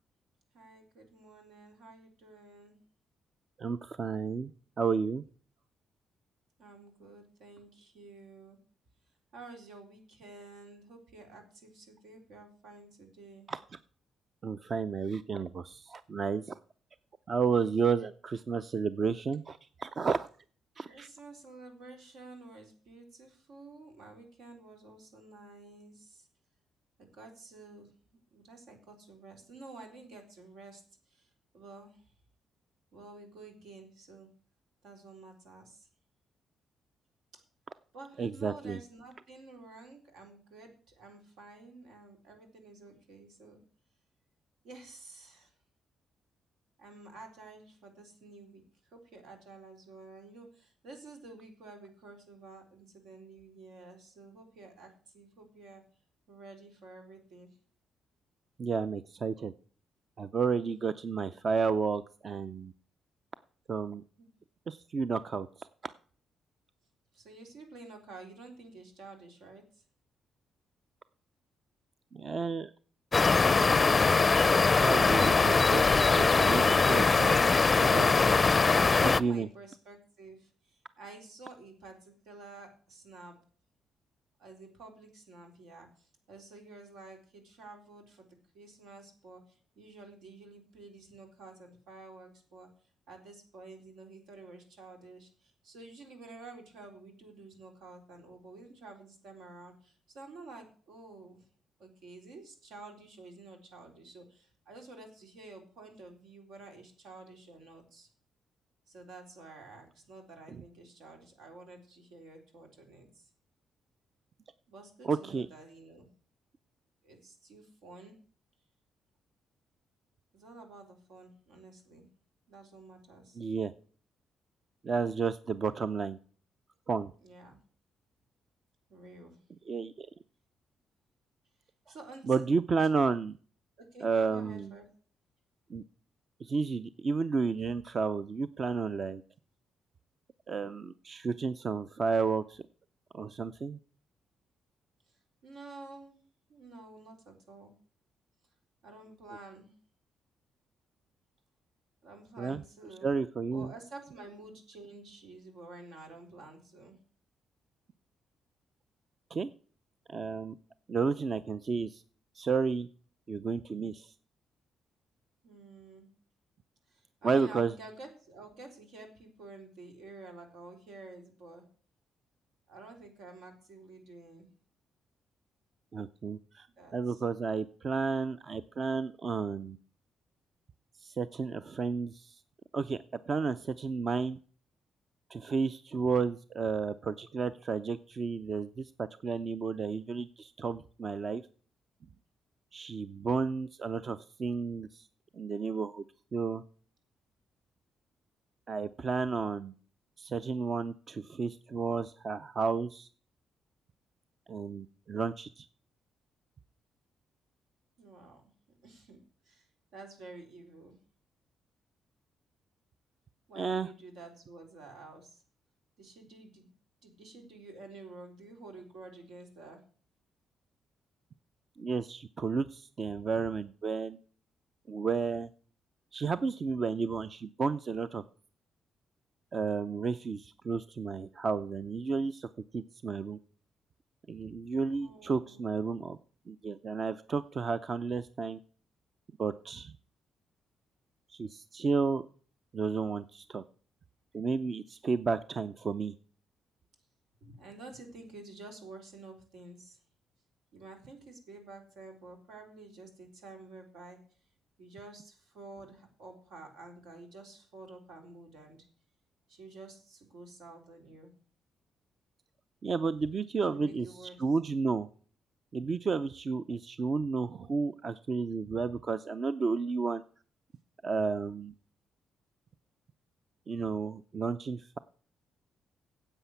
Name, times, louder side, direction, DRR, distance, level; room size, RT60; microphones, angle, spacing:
voice 1, 0.5-2.8 6.6-8.6 9.3-13.5 20.8-26.3 27.0-32.1 32.9-34.3 34.8-35.9 37.3-37.4 37.9-43.6 44.6-45.5 46.8-48.6 48.9-55.8 56.3-57.6 64.2-64.3 67.1-69.8 77.6-83.4 84.4-92.7 93.1-101.4 101.8-108.1 108.9-113.3 114.7-116.1 117.0-118.2 120.3-122.1 122.5-123.4 127.2-127.6 128.9-129.4 131.9-132.5 133.8-134.9 145.1-146.2 146.5-147.7 148.8-149.8 152.0-153.1 153.5-157.0 165.4-166.1 166.9-171.6 172.7-174.5 176.8-177.2 208.0-211.0 213.5-215.4 216.0-216.7 217.0-219.8 235.0-235.6 247.4-250.0 250.7-254.2 254.8-258.9 259.5-261.3 263.7-264.4, right 3 dB, 85° right, 3 dB, 3.7 m, -51 dB
voice 2, 3.6-4.5 4.8-5.2 13.5-13.6 14.4-16.6 17.3-20.3 20.8-21.1 38.2-38.8 58.6-59.5 60.2-62.7 63.7-64.0 64.7-65.7 72.1-72.7 74.8-78.1 79.0-79.5 115.0-115.5 123.4-123.7 124.8-126.2 126.9-127.1 129.7-130.1 132.3-133.4 134.0-134.7 135.7-135.8 136.4-139.2 140.5-142.6 143.1-143.8 152.4-152.6 153.0-153.7 159.3-159.5 160.1-160.5 160.9-162.0 162.4-162.9 163.3-164.1 167.2-167.7 175.9-176.7 176.9-179.8 181.0-182.3 182.7-184.4 185.3-191.4 192.7-195.0 195.3-196.0 196.3-196.6 198.7-199.7 200.2-203.1 204.5-205.7 213.6-213.9 221.8-224.2 224.9-225.5 226.1-228.2 229.5-232.5 232.7-233.4 234.3-236.2 236.5-238.6 239.4-239.9 241.3-242.3 242.7-243.6 244.3-246.1 262.8-264.1 264.4-265.1 265.7-270.2 271.0-271.7 273.7-275.0, right 5 dB, 40° right, 13 dB, 0.5 m, -32 dB
sound 1, 73.1-79.2, left 4 dB, 25° left, 0.5 m, -22 dB
10.0 x 8.0 x 8.3 m, 0.43 s
cardioid pair, 120°, 0 cm